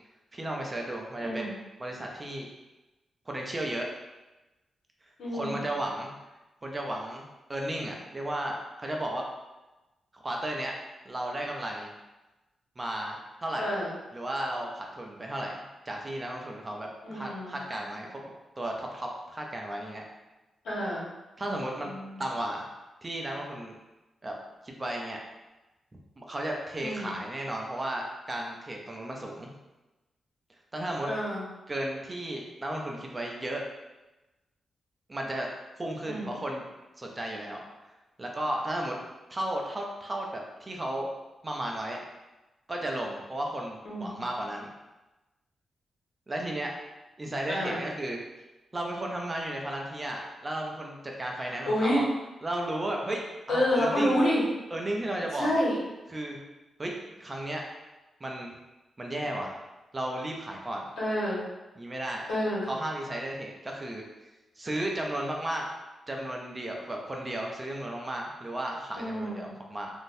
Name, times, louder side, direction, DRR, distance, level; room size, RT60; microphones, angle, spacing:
voice 1, 0.3-1.5 1.8-2.5 3.3-3.9 5.3-6.1 6.6-9.2 10.2-10.7 11.1-11.9 12.8-13.7 14.1-20.0 21.4-21.9 22.2-22.7 23.0-23.8 24.2-24.3 24.6-25.2 26.2-29.5 30.7-31.1 31.7-33.6 35.1-35.5 35.8-36.6 37.0-37.6 38.2-39.0 39.3-41.1 41.4-42.0 42.7-44.7 46.3-46.7 47.2-48.2 48.7-52.1 52.4-53.2 53.5-54.2 54.7-55.6 56.1-56.4 56.8-57.6 58.2-58.5 59.0-59.6 59.9-60.8 61.8-62.3 62.7-64.0 64.6-65.7 66.1-69.9, right 1 dB, 20° right, 0 dB, 0.4 m, -34 dB
voice 2, 1.2-1.5 5.2-5.6 13.6-13.9 17.0-17.6 20.6-21.0 21.8-22.2 26.8-27.1 31.0-31.4 36.0-36.3 43.8-44.1 47.5-47.8 51.4-52.0 53.5-54.4 55.4-55.7 61.0-61.4 62.3-62.6 68.9-69.5, left 1 dB, 85° left, -7 dB, 1.3 m, -29 dB
3.6 x 2.6 x 2.6 m, 1.1 s
wide cardioid pair, 165°, 0 cm